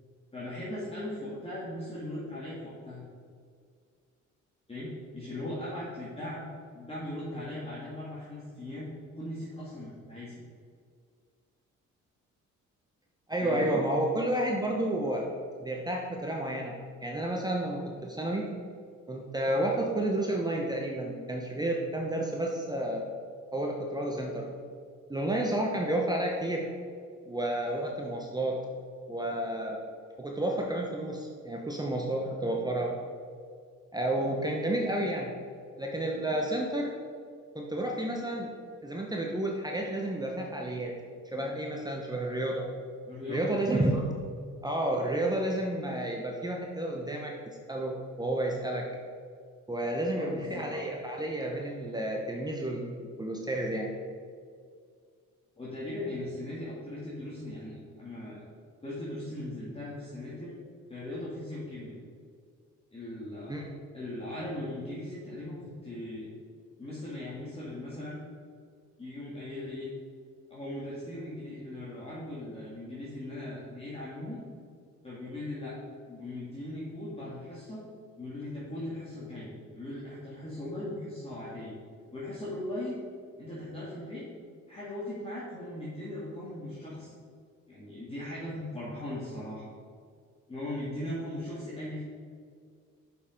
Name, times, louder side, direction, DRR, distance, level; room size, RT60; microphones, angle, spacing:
voice 1, 0.3-3.0 4.7-6.4 6.7-8.9 9.2-10.4 13.4-13.8 43.1-44.0 50.2-50.7 55.6-58.4 58.8-60.5 60.9-61.9 62.9-63.6 63.9-66.3 66.8-68.2 69.0-69.9 70.5-74.4 75.0-75.8 76.1-77.8 78.2-81.8 82.1-83.0 83.4-84.2 84.7-87.2 87.7-89.7 90.5-92.0, left 1 dB, 20° left, -8 dB, 2.1 m, -39 dB
voice 2, 13.3-15.3 15.6-16.8 17.0-18.5 19.1-23.0 23.5-24.5 25.1-26.7 27.3-28.6 29.1-29.8 30.2-32.9 33.9-35.3 35.8-36.9 37.5-38.5 38.8-40.9 41.2-42.7 43.3-44.0 44.6-48.9 49.7-53.9 63.5-63.7, right 1 dB, 15° right, 0 dB, 0.9 m, -31 dB
6.7 x 5.5 x 5.2 m, 2.1 s
cardioid pair, 90°, 30 cm